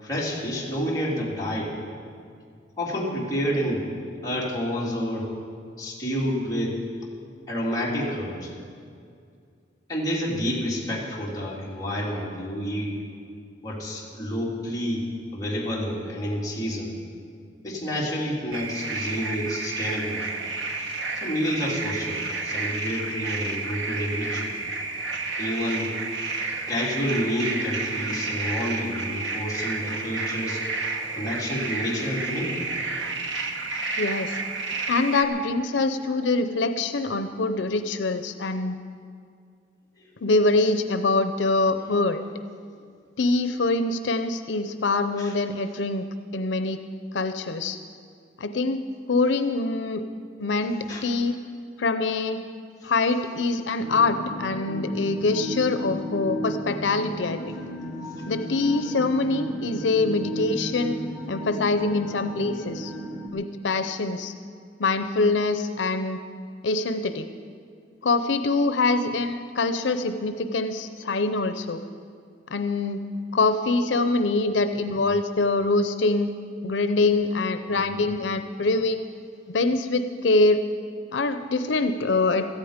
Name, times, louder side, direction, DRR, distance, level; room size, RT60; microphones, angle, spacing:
voice 1, 0.0-1.8 2.8-3.9 4.2-5.3 5.8-6.8 7.5-8.5 9.9-13.0 13.6-16.9 17.6-20.2 21.2-24.6 25.4-26.0 26.7-30.6 31.1-32.7 45.2-45.3 50.9-51.0 52.8-52.9, equal, 20° left, -5 dB, 3.3 m, -29 dB
sound 1, 18.5-35.3, right 3 dB, 80° right, 1.5 m, -31 dB
voice 2, 34.0-34.4 34.9-38.7 40.2-42.2 43.2-46.1 46.3-46.8 47.1-47.8 48.4-48.8 49.1-50.0 50.4-50.8 51.0-51.4 51.8-52.4 52.8-57.5 58.3-61.0 61.3-62.9 63.3-64.3 64.8-66.2 66.6-67.3 68.0-71.8 72.5-73.0 73.3-76.3 76.6-79.0 79.5-80.6 81.1-82.5, left 3 dB, 90° left, 9 dB, 0.6 m, -24 dB
sound 2, 53.8-63.3, equal, ahead, 2.0 m, -34 dB
16.5 x 14.5 x 5.1 m, 2.3 s
head